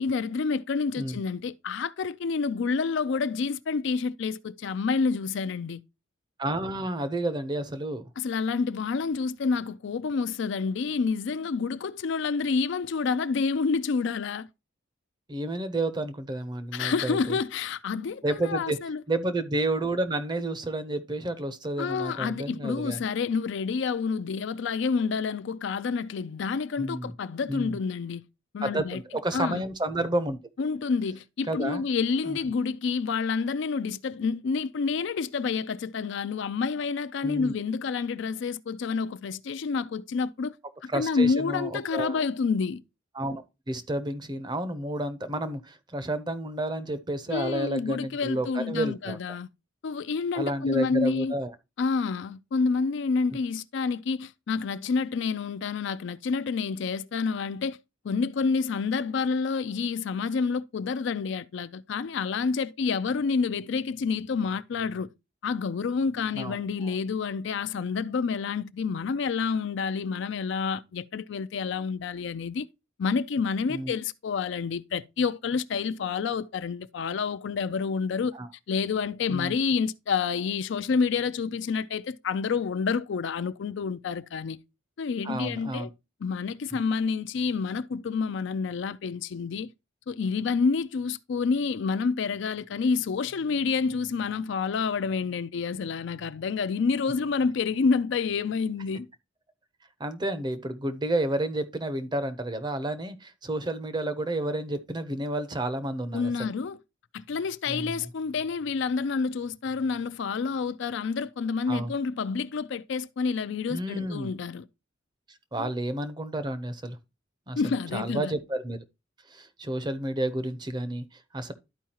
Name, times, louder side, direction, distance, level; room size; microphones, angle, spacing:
voice 1, 0.0-5.8 8.2-14.5 16.7-19.0 21.8-28.2 28.5-29.0 29.3-29.6 30.6-40.5 40.9-42.8 47.3-49.5 49.8-51.3 51.8-57.8 58.0-65.1 65.4-72.7 73.0-78.3 78.7-84.6 85.0-85.9 86.2-89.7 90.1-99.1 106.1-106.8 107.1-114.7 115.6-115.7 117.6-118.3, left 5 dB, 65° left, 0.4 m, -28 dB
voice 2, 6.4-8.1 15.3-17.4 18.2-18.8 19.1-23.0 26.8-27.1 27.5-27.8 28.6-30.4 31.5-31.8 32.2-32.4 37.2-37.5 40.9-42.3 43.1-49.2 50.3-51.5 66.3-67.0 73.7-74.0 78.3-78.5 79.3-79.6 85.2-85.9 100.0-106.5 107.7-108.0 111.7-111.9 113.7-114.3 115.5-117.0 117.5-118.8 119.3-121.5, right 1 dB, 20° right, 0.7 m, -31 dB
12.5 x 4.6 x 2.9 m
head